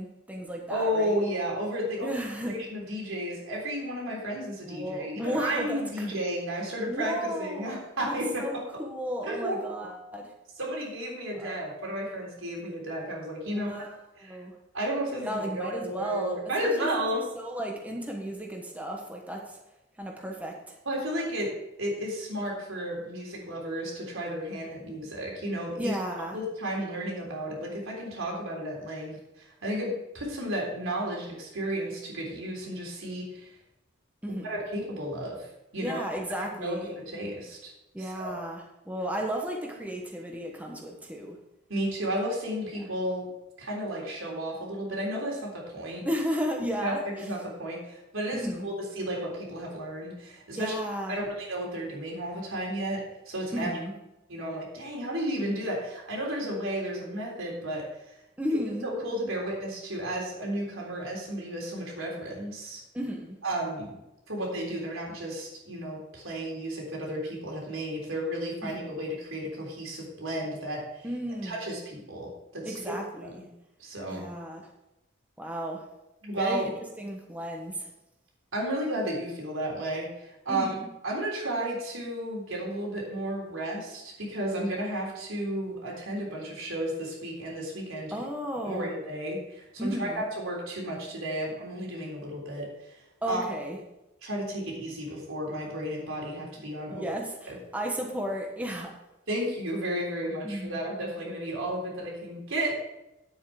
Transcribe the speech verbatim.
things like that, Oh, right? yeah, over the oversaturation of DJs. Every one of my friends is a Whoa, DJ, blind that's cr DJing. I started practicing. Whoa, that's I so know. cool. Oh my god. Somebody gave me a deck. One of my friends gave me a deck. I was like, "You know what? Wow. I don't know if this is Yeah, like, gonna go might as well, anywhere." Might as especially since you're well. so, like, into music and stuff, like, that's kinda perfect. Well, I feel like it it is smart for music lovers to try their hand at music, you know, you spend all Yeah. this time learning about it, like, if I can talk about it at length, I think it puts some of that knowledge and experience to good use and just see what Mhm. I'm capable of, you know, Yeah, I can develop exactly. a taste, so Yeah. Well, I love, like, the creativity it comes with too. Me too, I love seeing Yeah. people kinda, like, show off a little bit. I know that's not the point. Music Yeah. aspect is not the point, but it is Mhm. cool to see, like, what people have learned, especially I don't Yeah. really know what they're doing all the time yet, so it's natural, Mhm. you know, I'm like, "Dang, how do you even do that?" I know there's a way, there's a method, but it's just so Mhm. cool to bear witness to as a newcomer, as somebody who has so much reverence, Mhm. um, for what they do. They're not just, you know, playing music that other people have made. They're really finding a Mhm. way to create a cohesive blend that that Mm. touches people, that speaks to Exactly. them, so Yeah. Wow. Very Well interesting lens. I'm really glad that you feel that way. Um, Mhm. I'm gonna try to get a little bit more rest because I'm gonna have to attend a bunch of shows this week and this weekend because it's Memorial Oh. Day, so I'm trying not Mhm. to work too much today. I'm I'm only doing a little bit. Um, Okay. try to take it easy before my brain and body have to be on Yes, overdrive. I support, yeah. Thank you very, very much for that. Mhm. I'm definitely gonna need all of it that I can get.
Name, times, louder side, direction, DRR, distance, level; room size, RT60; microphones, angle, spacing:
voice 1, 0.0-1.2 2.0-2.6 4.6-6.2 6.8-7.8 8.4-10.3 11.3-11.6 13.5-14.6 15.2-19.6 20.0-20.8 24.8-25.0 25.8-26.4 34.2-34.6 35.8-36.9 37.9-41.4 42.7-42.9 46.0-47.3 48.3-48.7 50.5-51.2 53.5-53.9 58.4-58.9 62.9-63.4 68.6-69.0 71.0-71.6 72.6-73.4 74.1-74.7 75.4-75.9 76.4-76.7 77.0-77.9 80.5-80.9 88.1-88.9 89.8-90.3 93.2-93.8 96.9-98.9 100.4-100.8, equal, 5° right, 0 dB, 1.2 m, -34 dB
voice 2, 0.7-2.2 2.4-8.6 9.2-9.6 10.6-13.8 14.2-14.4 14.7-17.2 20.9-21.5 21.8-26.0 26.3-29.9 30.1-33.5 34.3-35.5 35.7-36.0 36.6-37.7 38.0-38.3 41.7-43.3 43.6-46.1 46.8-47.0 47.3-50.7 51.1-53.7 54.3-58.1 58.8-62.8 63.4-63.9 64.3-71.1 71.4-72.8 73.2-73.3 73.8-74.3 76.2-76.7 78.5-80.8 81.0-88.1 88.6-93.0 93.3-93.5 94.2-97.1 97.5-97.6 99.3-102.7, right 1 dB, 80° right, -2 dB, 3.7 m, -33 dB
10.0 x 8.0 x 4.9 m, 0.93 s
head